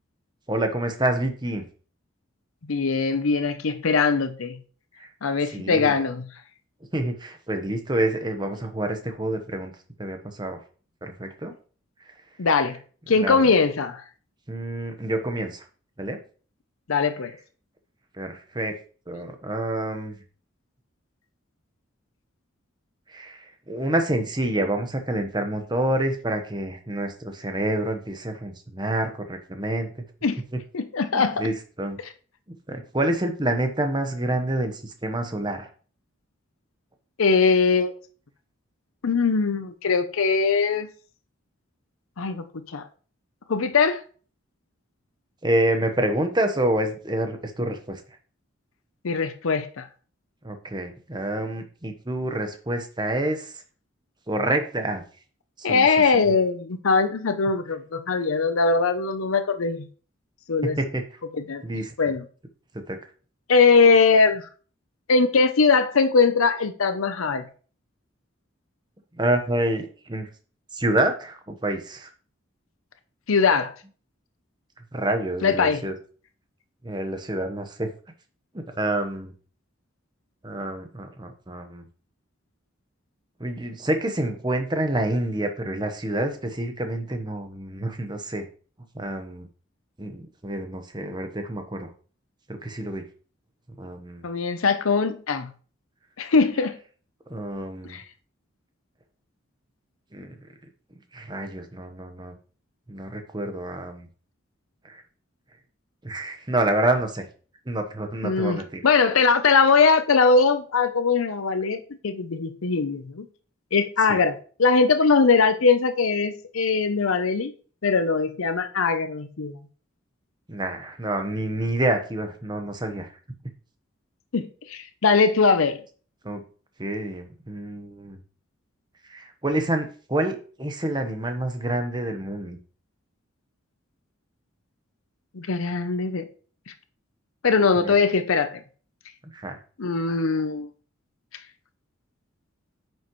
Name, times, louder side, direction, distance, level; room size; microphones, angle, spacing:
voice 1, 0.5-1.7 5.0-5.1 5.5-5.9 6.9-9.7 10.0-10.6 11.0-11.5 13.2-13.4 14.5-15.6 16.0-16.2 18.2-18.7 19.1-20.2 23.1-29.9 30.5-30.6 31.1-32.0 32.7-35.7 45.4-48.0 50.4-53.5 54.3-55.0 55.6-55.9 56.1-56.3 60.6-61.1 61.6-61.9 62.7-63.0 69.1-70.3 70.7-72.1 74.9-75.9 76.8-77.9 78.5-79.3 80.4-81.8 83.4-88.5 88.9-89.5 90.0-91.9 92.5-93.0 93.8-94.3 97.3-98.0 100.1-100.3 101.1-102.3 102.9-104.1 104.8-105.0 106.0-107.2 107.7-108.8 114.1-114.2 120.5-123.1 126.2-126.4 126.8-128.2 129.1-132.6 137.8-137.9 139.2-139.6, right 1 dB, 20° right, 1.1 m, -28 dB
voice 2, 2.7-4.6 5.2-6.3 12.4-12.8 13.1-14.0 16.9-17.3 30.2-30.4 30.7-31.5 37.2-37.9 39.0-40.9 42.2-42.4 42.7-42.9 43.5-44.0 49.0-49.9 55.6-59.9 60.5-60.8 61.3-61.6 62.0-62.2 63.5-64.5 65.1-67.5 73.3-73.7 75.4-75.8 94.2-95.5 96.2-96.8 97.9-98.0 108.2-113.3 113.7-117.5 117.8-119.6 124.3-125.8 135.3-136.3 137.4-138.6 139.8-140.7, left 4 dB, 90° left, 0.7 m, -21 dB
9.3 x 6.4 x 3.1 m
head